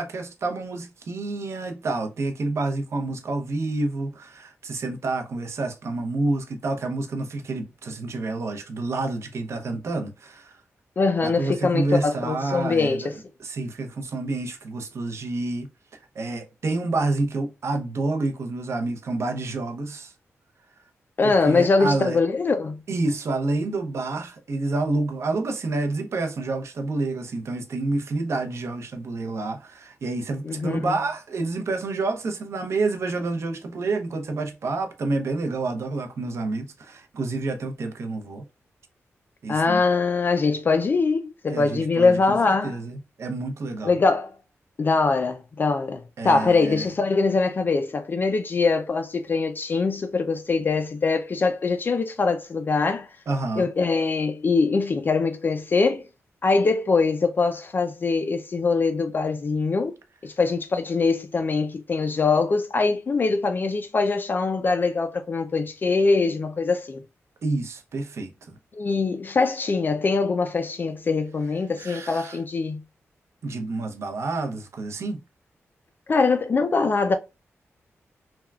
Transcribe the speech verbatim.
quer escutar uma musiquinha e tal. Tem aquele barzinho com a música ao vivo, pra você sentar, conversar, escutar uma música e tal, que a música não fica, aquele, se você não tiver, lógico, do lado de quem tá cantando. Aham, Dá não pra você fica muito alto no som conversar, ambiente, é, assim. sim, fica com som ambiente, fica gostoso de ir. É, tem um barzinho que eu adoro ir com os meus amigos, que é um bar de jogos, Ah, mas porque jogos de ale- tabuleiro? isso, além do bar, eles alugam, alugam assim, né? Eles emprestam jogos de tabuleiro, assim, então eles têm uma infinidade de jogos de tabuleiro lá. E aí você fica no Uhum. bar, eles emprestam jogos, você senta na mesa e vai jogando jogos de tabuleiro enquanto você bate papo, também é bem legal, eu adoro lá com meus amigos. Inclusive já tem um tempo que eu não vou. Esse, Ah, a gente pode ir. Você a pode gente me pode levar com lá. certeza, hein? É muito legal. Legal. Da hora, da hora. Tá, peraí, deixa eu É, só organizar minha cabeça. Primeiro dia, eu posso ir para Inhotim, super gostei dessa ideia, porque já, eu já tinha ouvido falar desse lugar, eu, aham. é, e, enfim, quero muito conhecer. Aí depois eu posso fazer esse rolê do barzinho, e, tipo, a gente pode ir nesse também que tem os jogos. Aí no meio do caminho a gente pode achar um lugar legal para comer um pão de queijo, uma coisa assim. Isso, perfeito. E festinha, tem alguma festinha que você recomenda? Assim, eu tava a fim de ir. De umas baladas, coisa assim? Cara, não balada.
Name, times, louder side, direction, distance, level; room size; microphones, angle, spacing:
voice 1, 0.0-10.6 11.2-13.1 13.4-20.1 21.2-22.2 22.9-38.4 39.4-39.8 41.5-42.4 42.6-43.9 46.2-46.9 53.3-53.7 67.4-68.6 71.8-72.4 73.4-75.2, right 2 dB, 65° right, 0.6 m, -28 dB
voice 2, 11.0-13.1 21.2-22.8 30.4-30.9 39.5-42.8 43.9-44.3 44.8-53.1 53.6-56.0 56.4-60.0 60.2-67.0 68.7-72.8 76.1-77.1, left 4 dB, 40° left, 0.3 m, -23 dB
3.4 x 2.2 x 2.2 m
cardioid pair, 90°, 5 cm